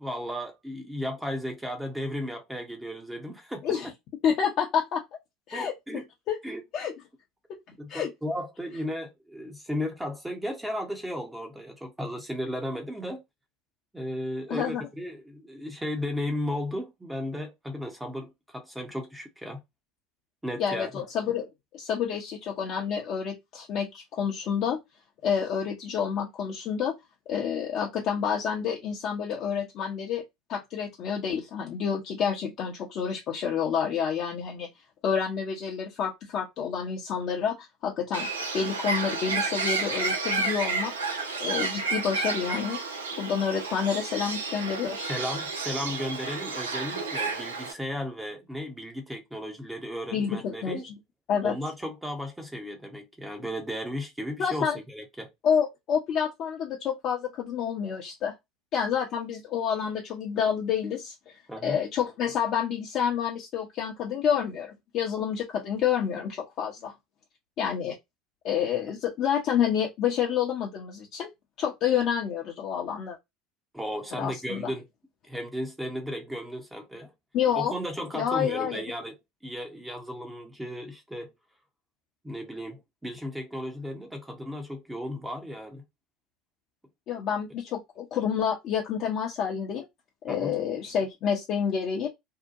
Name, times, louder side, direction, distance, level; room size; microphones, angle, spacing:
voice 1, 0.0-3.7 5.5-6.1 6.4-6.6 7.8-13.2 13.9-19.6 20.4-20.9 45.1-50.8 51.4-55.3 61.5-61.8 73.7-74.9 75.3-77.1 77.6-79.2 79.4-81.3 82.2-85.8 90.3-90.5, equal, 10° right, 0.7 m, -35 dB
voice 2, 4.2-5.0 5.5-5.7 6.3-6.4 6.7-6.9 7.5-7.6 7.9-8.1 14.5-14.8 20.6-24.8 25.2-26.9 27.3-30.2 30.5-34.7 35.0-38.3 38.5-40.9 41.4-42.8 43.2-45.2 50.1-50.8 51.3-51.6 54.4-54.8 55.4-58.3 58.7-61.3 61.6-66.9 67.6-68.0 68.4-71.3 71.6-73.2 74.2-74.7 77.3-77.7 78.1-78.8 87.1-89.9 90.2-92.1, left 7 dB, 50° left, 0.6 m, -28 dB
Bird, 38.1-47.7, right 3 dB, 85° right, 0.5 m, -31 dB
2.7 x 2.1 x 2.5 m
hypercardioid pair, 75°, 0 cm